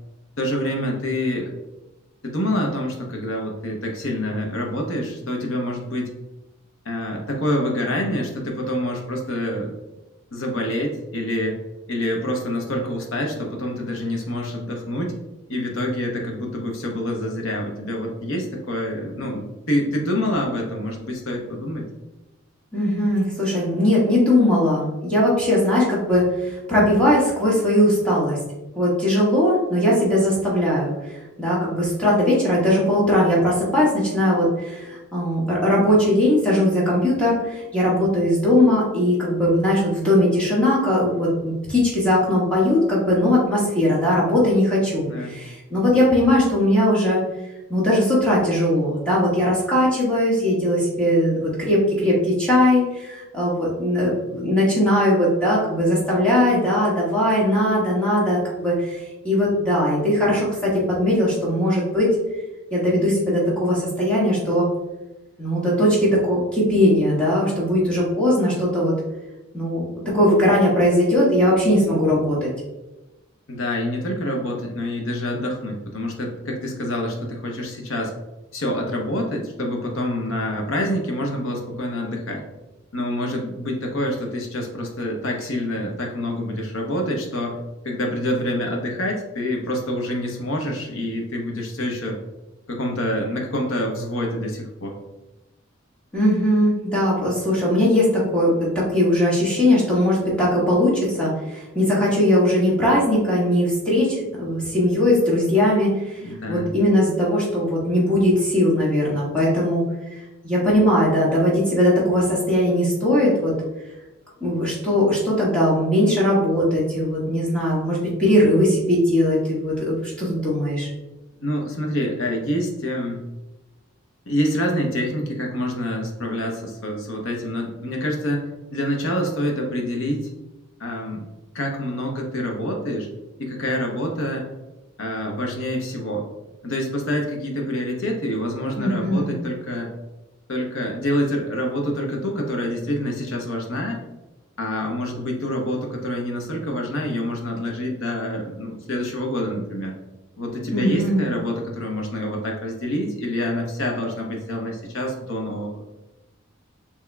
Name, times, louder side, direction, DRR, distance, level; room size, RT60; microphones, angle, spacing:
voice 1, 0.4-1.5 2.2-6.1 6.8-9.7 10.3-11.6 11.9-15.1 15.5-21.9 45.1-45.4 54.0-54.2 73.5-78.1 78.5-82.4 82.9-87.6 87.8-92.2 92.7-95.0 106.2-106.7 121.4-123.2 124.3-130.3 130.8-131.2 131.5-133.1 133.4-134.5 135.0-136.2 136.6-139.9 140.5-144.0 144.6-150.0 150.4-155.8, left 1 dB, 75° left, 1 dB, 0.9 m, -26 dB
voice 2, 22.7-28.4 28.7-47.2 47.7-62.1 62.7-64.7 65.4-68.9 69.5-69.8 70.1-72.5 96.1-106.2 106.5-109.8 110.4-113.5 114.4-120.9 138.8-139.4 150.7-151.3, left 1 dB, 5° left, -7 dB, 1.4 m, -19 dB
6.6 x 2.9 x 2.3 m, 1.0 s
head